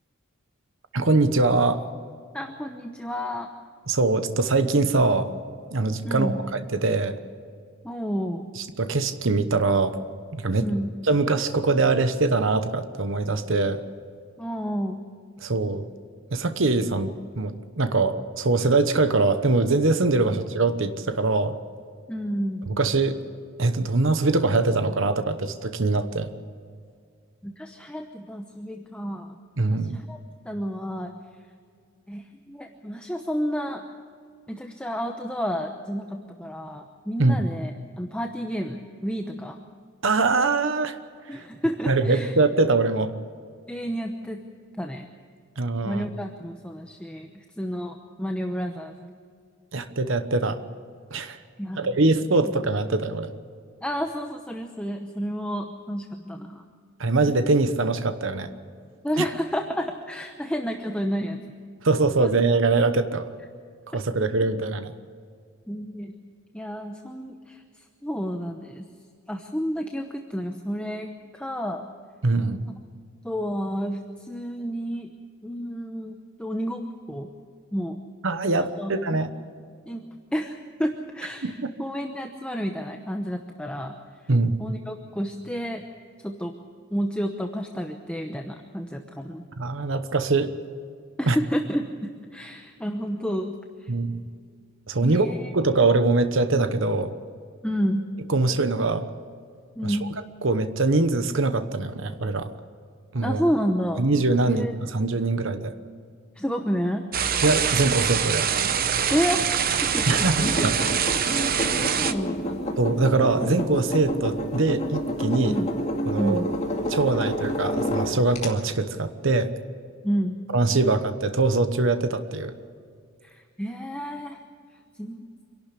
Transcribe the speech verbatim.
こんにちは。あ、こんにちは。そう、ちょっと最近さ、あの、実家の方うん。帰ってて、おお。ちょっと景色見たら、なんかめっうん。ちゃ昔ここであれしてたなとかって思い出して、おお。そう。でさきさんも、なんか、そう、世代近いから、でも全然住んでる場所違うって言ってたから、うん。昔、えっと、どんな遊びとか流行ってたのかなとかってちょっと気になって。昔流行ってた遊びか。うん。昔流行ってたのは、えー、私はそんな、めちゃくちゃアウトドアじゃなかったから、みんなうん。で、あの、パーティーゲーム、Wii とか、ああ、あれめっちゃやってた、俺も。永遠にやってたね。あマリオカートもそうだし、普通のマリオブラザーズ。ーやってた、やってた。あと Wii スポーツとかもやってたよ、俺。ああー、そうそう、それそれ、それも楽しかったな。あれマジでテニス楽しかったよね。変な挙動になるやつ。そうそうそう、前衛がね、ラケット高速で振るみたいなね。ねいやー、そん、そうだね。あ、そんな記憶ってのがそれか、うん。あとは普通に、うーんと、鬼ごっこもああ、やってたね。う、え公園で集まるみたいな感じだったから、うん。鬼ごっこして、ちょっと持ち寄ったお菓子食べて、みたいな感じだったかも。ああ、懐かしい。あ、本当。うん。そう、鬼ごっえことか俺もめっちゃやってたけど、ー、うん、一個面白いのが、まあ小うん。学校めっちゃ人数少なかったのよね、俺ら。あ、もそうなんう、だ。二十何人とえかさんじゅうにんぐらいで。ー、一学年。いや、全校生徒で。えそうなんだ。そう、だから全校生徒で一気に、この、うん、町内というか、その小学校の地区使って、うん。トランシーバー買って逃走中やってたっていう。えー、全然。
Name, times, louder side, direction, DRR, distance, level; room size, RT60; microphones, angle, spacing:
voice 1, 0.9-1.8 3.9-5.3 5.7-7.2 8.6-10.0 10.3-10.7 11.1-13.8 15.4-15.9 16.3-21.6 22.7-23.2 23.6-26.3 29.6-30.0 37.2-37.4 40.0-41.0 41.9-43.1 45.6-46.0 49.7-50.6 51.1-51.4 51.8-53.3 57.0-58.5 59.2-59.3 61.8-63.3 63.9-64.9 72.2-72.6 78.2-79.3 81.4-81.7 84.3-84.6 89.6-90.5 91.3-91.4 93.9-94.2 94.9-95.3 95.5-97.1 98.3-99.1 99.8-100.0 100.4-102.5 103.1-103.4 104.0-105.7 107.4-108.5 110.1-110.4 110.6-110.7 112.8-115.5 116.1-116.4 116.9-119.5 120.5-122.5, right 3 dB, 65° right, 9 dB, 1.0 m, -23 dB
voice 2, 2.3-3.5 6.0-6.4 7.8-8.5 10.6-11.0 14.4-15.1 20.3-20.4 22.1-22.7 27.4-29.4 29.7-31.1 32.1-33.9 34.5-39.6 41.3-42.3 43.7-44.4 44.8-45.1 45.8-49.1 51.6-51.9 52.4-52.5 53.8-56.6 59.0-61.4 62.2-62.3 65.7-66.2 66.5-68.9 69.3-71.8 73.2-75.1 75.4-77.3 77.7-78.0 78.8-79.2 79.8-80.0 80.3-84.0 84.6-85.8 86.2-86.5 86.9-89.4 91.2-93.9 95.0-95.5 97.6-98.0 99.8-100.1 103.2-104.1 104.4-104.8 106.3-107.1 109.1-109.5 109.8-110.7 111.7-112.6 115.5-115.7 116.2-116.5 120.0-120.4 123.2-124.4 125.0-125.3, equal, 5° left, 3 dB, 0.9 m, -30 dB
sound 1, 107.1-112.1, right 7 dB, 45° right, 0.8 m, -24 dB
sound 2, 110.4-118.5, equal, 30° left, 2.3 m, -29 dB
26.0 x 12.0 x 8.5 m, 2.2 s
head